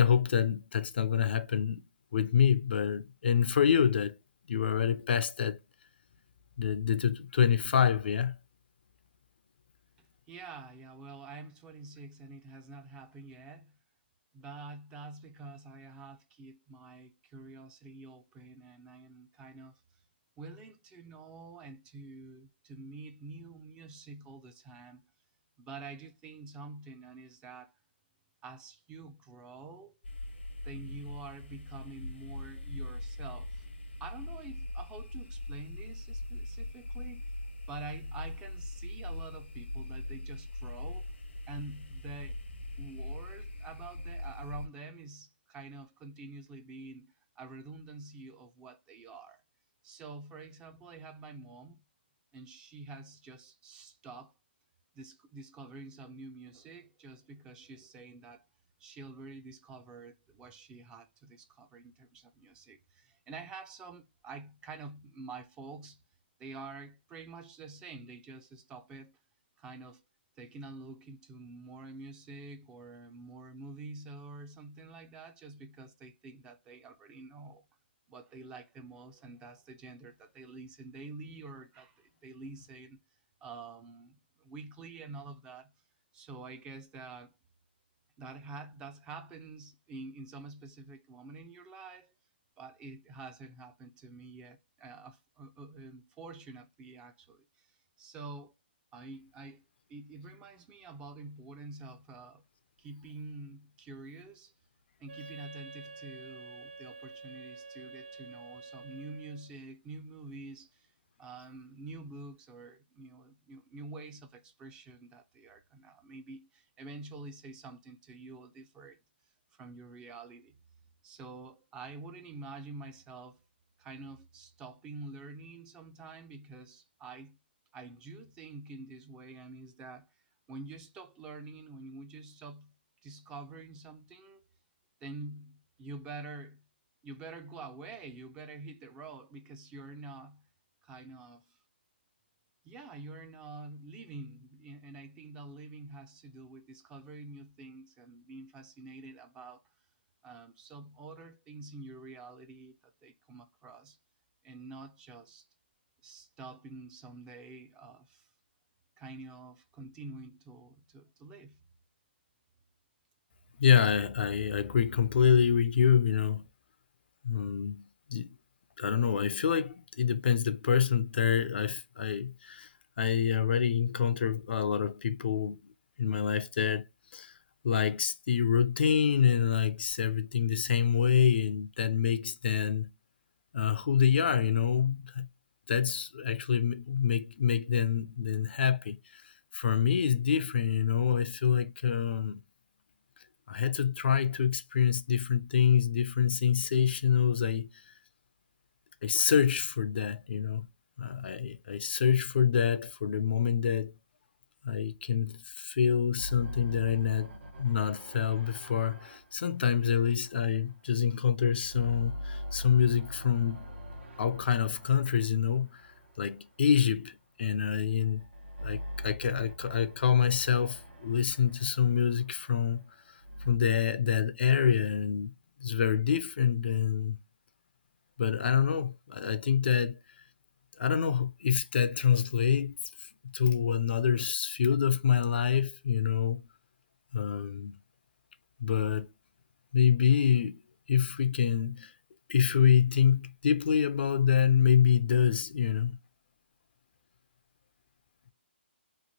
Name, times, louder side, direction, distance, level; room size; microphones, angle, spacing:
voice 1, 0.0-1.8 2.1-4.2 4.5-5.6 6.6-8.4 163.6-166.4 167.2-168.3 168.8-172.7 173.0-175.6 176.0-176.8 177.1-177.3 177.6-182.9 183.5-185.3 185.7-189.2 189.5-192.4 193.5-197.7 199.0-200.7 201.0-203.9 204.6-207.3 207.6-213.7 214.2-215.8 216.2-218.2 218.6-222.8 223.4-225.3 225.6-227.2 228.2-230.0 230.8-232.8 233.2-236.4 237.1-237.7 238.6-239.1 239.7-240.6 240.9-241.9 242.3-246.0, left 8 dB, 65° left, 0.4 m, -26 dB
voice 2, 10.0-13.8 14.3-19.8 20.4-25.1 25.6-27.8 28.4-29.9 30.6-33.7 34.0-37.4 37.7-41.1 41.5-42.4 42.8-49.4 49.8-51.8 52.3-54.3 54.9-58.4 58.8-66.0 66.4-69.2 69.6-70.0 70.4-77.6 78.1-83.0 83.4-85.7 86.1-87.3 88.2-92.1 92.6-98.5 98.9-99.6 99.9-102.4 102.8-104.5 105.0-110.9 111.2-119.0 119.5-120.6 121.0-123.4 123.8-127.4 127.7-130.1 130.5-132.8 133.0-134.4 135.0-136.7 137.0-140.5 140.8-141.6 142.6-149.6 150.2-154.0 154.4-155.5 156.0-158.3 159.0-161.6, right 3 dB, 15° right, 0.3 m, -47 dB
sound 1, 30.0-44.7, left 1 dB, 90° left, 0.7 m, -40 dB
Wind instrument woodwind instrument, 105.1-109.5, right 4 dB, 60° right, 0.7 m, -48 dB
sound 2, 206.2-211.1 211.5-216.8 217.6-223.6, equal, 85° right, 1.1 m, -43 dB
3.0 x 2.5 x 2.7 m
hypercardioid pair, 150°, 6 cm